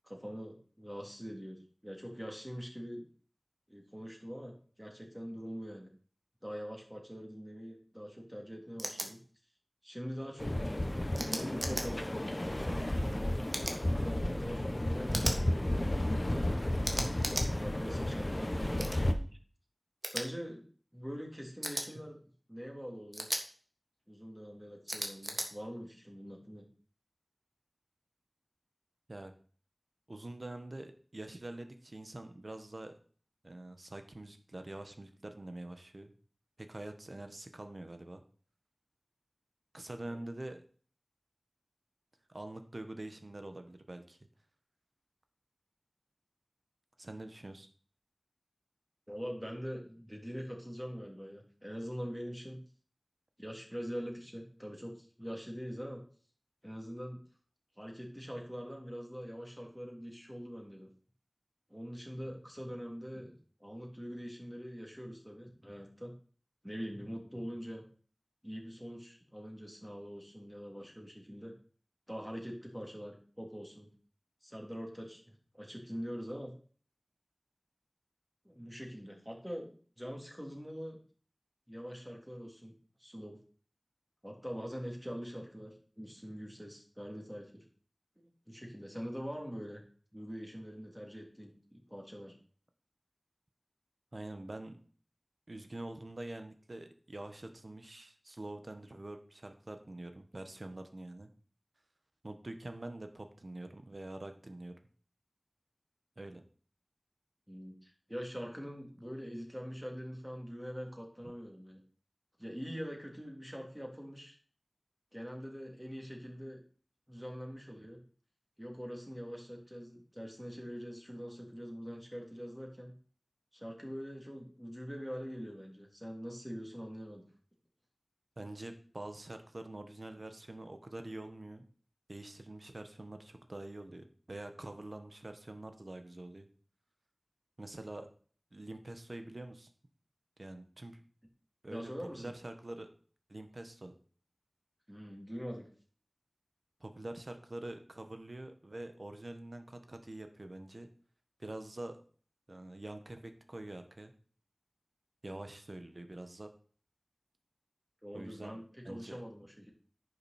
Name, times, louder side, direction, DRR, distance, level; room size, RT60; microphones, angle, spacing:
voice 1, 0.0-3.1 3.7-5.9 6.4-9.2 9.8-10.5 11.2-15.9 17.6-19.2 20.0-20.6 20.9-22.2 22.5-23.3 24.1-26.6 40.1-40.3 49.1-52.6 53.4-56.0 56.6-57.2 57.8-60.9 61.7-63.3 63.6-66.1 66.6-67.8 68.4-71.5 72.1-73.9 74.4-76.5 78.4-81.0 81.7-82.7 83.0-83.4 84.2-87.6 88.2-89.8 90.1-92.4 107.5-111.8 112.4-114.4 115.1-116.6 117.1-118.0 118.6-122.9 123.5-127.3 141.6-142.2 144.9-145.6 158.0-159.7, equal, 5° right, 0 dB, 3.3 m, -44 dB
sound 1, 8.8-9.1 11.2-11.8 13.5-13.8 15.1-15.4 16.8-17.5 18.8-19.0 20.0-20.2 21.6-21.9 23.1-23.4 24.9-25.5, right 1 dB, 45° right, 1.6 m, -36 dB
sound 2, 10.4-19.1, left 1 dB, 45° left, 1.1 m, -33 dB
voice 2, 30.1-32.9 33.4-36.1 36.6-38.2 39.7-40.6 42.3-44.2 47.0-47.7 94.1-94.8 95.5-101.3 102.2-104.7 106.2-106.4 111.2-111.3 128.4-131.6 132.1-136.5 137.6-138.1 138.5-139.7 140.4-141.0 141.6-141.9 142.2-142.9 143.3-143.9 146.8-150.9 151.4-152.0 152.5-154.1 155.2-156.5 158.1-159.2, right 1 dB, 75° right, 7 dB, 1.3 m, -45 dB
10.5 x 6.6 x 4.4 m, 0.44 s
wide cardioid pair, 45°, 0 cm